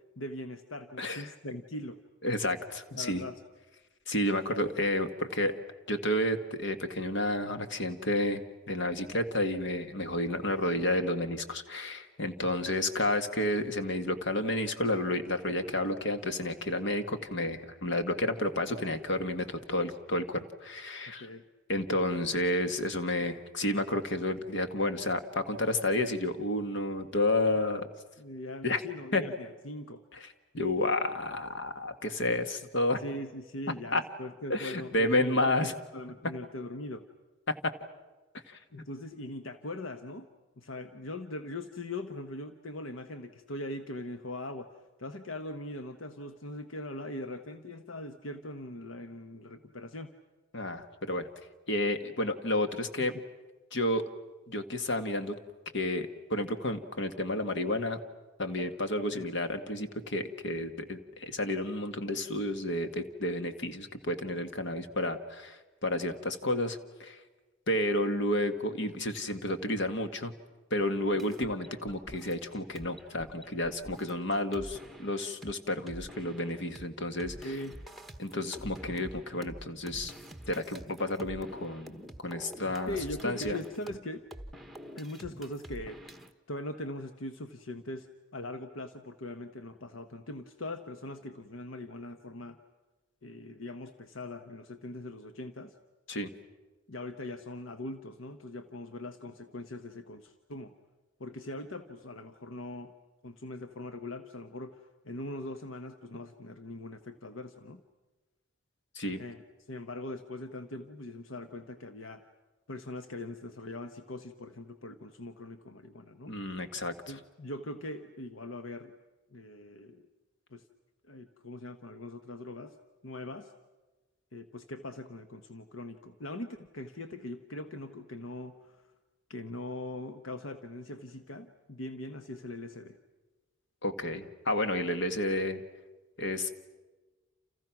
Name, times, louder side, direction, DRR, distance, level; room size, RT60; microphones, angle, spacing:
voice 1, 0.2-2.0 3.0-3.4 21.2-21.4 28.2-30.0 33.0-37.0 38.7-40.3 40.6-44.7 45.0-50.1 53.0-53.2 59.1-59.3 77.4-77.8 82.9-84.2 85.0-86.2 86.5-92.6 93.2-95.7 96.9-100.7 101.2-102.9 103.2-107.8 109.2-109.4 109.7-112.3 112.7-116.3 117.1-118.9 119.3-120.0 120.5-120.6 121.0-122.7 123.0-123.5 124.3-128.8 129.3-133.0, left 1 dB, 85° left, 8 dB, 1.1 m, -41 dB
voice 2, 2.2-3.2 4.1-5.5 5.9-8.4 8.7-21.3 21.7-27.9 28.6-28.8 29.1-29.2 30.5-33.0 33.9-34.0 34.5-35.7 37.5-37.7 38.5-38.6 50.5-51.3 51.7-53.1 53.7-54.0 54.5-55.3 55.7-58.0 58.4-67.2 67.7-70.3 70.7-77.4 78.2-80.1 80.5-81.9 82.2-83.0 83.2-83.6 96.1-96.3 109.0-109.2 116.3-116.9 133.8-135.6 136.2-136.6, left 1 dB, 65° left, 8 dB, 1.8 m, -31 dB
sound 1, 71.1-75.5 75.9-76.8 77.2-86.3, right 1 dB, ahead, 1.2 m, -47 dB
29.5 x 28.5 x 6.0 m, 1.2 s
head